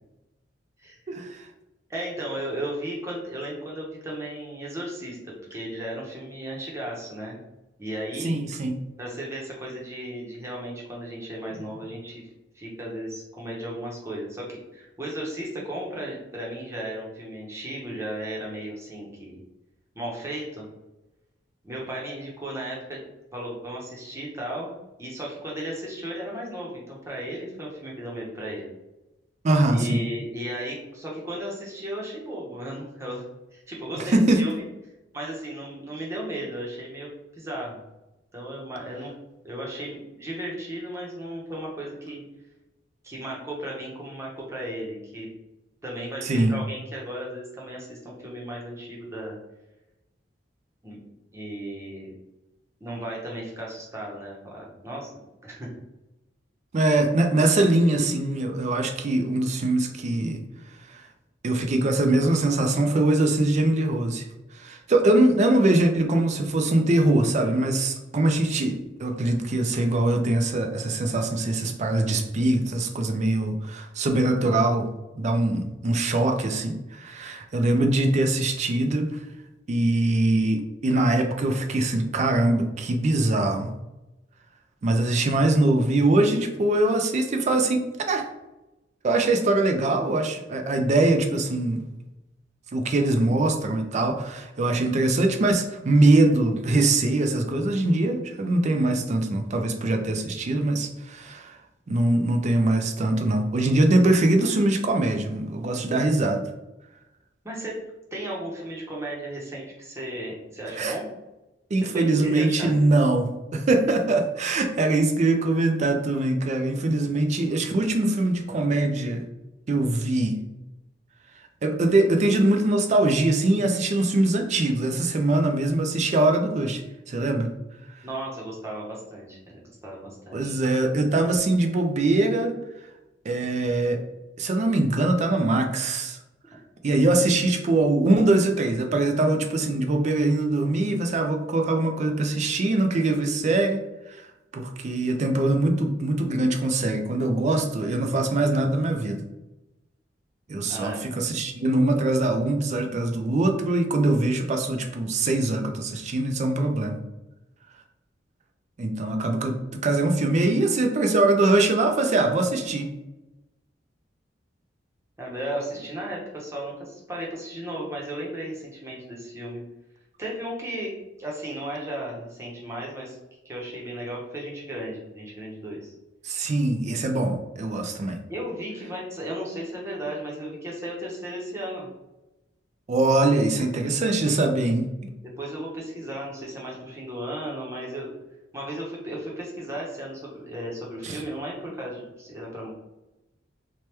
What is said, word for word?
É, então, eu, eu vi quando, eu lembro quando eu vi também Exorcista, porque ele já era um filme antigaço, né? E aí, Sim, sim. pra você ver essa coisa de, de realmente quando a gente é mais novo, a gente fica às vezes com medo de algumas coisas. Só que o Exorcista, como pra, pra mim já era um filme antigo, já era meio assim que mal feito, meu pai me indicou na época, falou, vamos assistir e tal. E só que quando ele assistiu, ele era mais novo, então pra ele foi um filme que deu medo pra ele. Aham, sim. E, e aí, só que quando eu assisti, eu achei bobo. Eu não, eu, tipo, eu gostei do filme, mas assim, não, não me deu medo, eu achei meio bizarro. Então eu, ma- eu não, eu achei divertido, mas não foi uma coisa que, que marcou pra mim como marcou pra ele, que também vai ser pra Sim. alguém que agora às vezes também assista um filme mais antigo da, e não vai também ficar assustado, né? Falar, nossa, É, ne- nessa linha, assim, eu, eu acho que um dos filmes que eu fiquei com essa mesma sensação foi O Exorcismo de Emily Rose. Então, eu não, eu não vejo ele como se fosse um terror, sabe? Mas como a gente, eu acredito que você, igual eu, tenho essa, essa sensação, se esses pares de espíritos, essas coisas meio sobrenatural, dá um, um choque, assim. Eu lembro de ter assistido e, e na época eu fiquei assim, caramba, que bizarro. Mas assisti mais novo. E hoje, tipo, eu assisto e falo assim, eu acho a história legal, eu acho a, a ideia, tipo assim, o que eles mostram e tal, eu acho interessante, mas medo, receio, essas coisas, hoje em dia já não tenho mais tanto, não. Talvez por já ter assistido, mas não, não tenho mais tanto, não. Hoje em dia eu tenho preferido os filmes de comédia, eu gosto de dar risada. mas você tem algum filme de comédia recente que você, você acha bom? Você foi que queria Infelizmente, achar? não. Era isso que eu ia comentar também, cara. Infelizmente, acho que o último filme de comédia que eu vi. Eu, eu, te- eu tenho tido muita nostalgia, assim, assistindo uns filmes antigos. Essa semana mesmo eu assisti A Hora do Rush. Você lembra? Nossa, eu gostava bastante, cara, eu gostava bastante. Pois é, eu tava assim de bobeira. é, Se eu não me engano, tá no Max. E aí eu assisti, tipo, o um, dois e três. Eu parei- eu tava, tipo assim, de bobeira indo dormir. E falei assim, ah, vou colocar alguma coisa pra assistir. Não queria ver série. Porque eu tenho um problema muito, muito grande com série. Quando eu gosto, eu não faço mais nada da minha vida. Eu só Ah, fico assistindo uma atrás da outra, um episódio atrás do outro, e quando eu vejo, passou tipo seis horas que eu tô assistindo, isso é um problema. Então acaba que eu casei um filme. E aí, assim, apareceu a hora do Rush lá, eu falei assim, ah, vou assistir. é, eu assisti na época só, nunca parei pra assistir de novo, mas eu lembrei recentemente desse filme. Teve um que, assim, não é já recente mais, mas que eu achei bem legal, que foi Gente Grande, Gente Grande dois. Sim, esse é bom. Eu gosto também. Eu vi que vai, eu não sei se é verdade, mas eu vi que ia sair o terceiro esse ano. Olha, isso é interessante de saber, hein? Depois eu vou pesquisar, não sei se é mais pro fim do ano, mas eu, uma vez eu fui, eu fui pesquisar esse ano sobre, é, sobre o filme, não lembro por causa de, se era pra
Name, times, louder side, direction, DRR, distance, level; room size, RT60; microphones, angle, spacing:
voice 1, 1.1-1.5 8.2-8.8 29.4-30.0 34.0-34.4 46.2-46.6 56.7-60.4 60.9-61.0 61.4-74.9 75.2-79.2 79.7-83.7 84.8-88.3 89.0-91.8 92.7-101.6 101.9-106.4 110.6-111.0 111.7-119.2 119.7-120.4 121.6-126.8 127.1-127.5 130.3-132.5 133.2-134.0 134.4-136.2 136.8-143.8 144.1-144.2 144.5-149.2 150.5-157.0 158.8-162.9 176.2-178.2 182.9-184.9 191.0-191.2, right 2 dB, 40° right, 5 dB, 0.4 m, -22 dB
voice 2, 1.9-7.4 7.8-8.4 9.0-12.2 12.5-19.4 19.9-20.6 21.6-23.0 23.3-28.6 29.7-33.2 33.5-34.7 35.1-37.8 38.3-39.1 39.4-42.2 43.0-45.3 45.8-49.4 50.8-51.0 51.3-52.1 52.8-55.1 55.4-55.7 107.4-107.7 108.1-111.1 111.8-112.8 128.0-130.5 150.7-151.0 165.2-169.6 170.2-170.9 171.2-173.2 173.4-175.9 178.3-181.9 185.4-188.1 188.5-192.7, right 1 dB, 15° right, -3 dB, 0.7 m, -35 dB
2.9 x 2.2 x 3.2 m, 0.99 s
head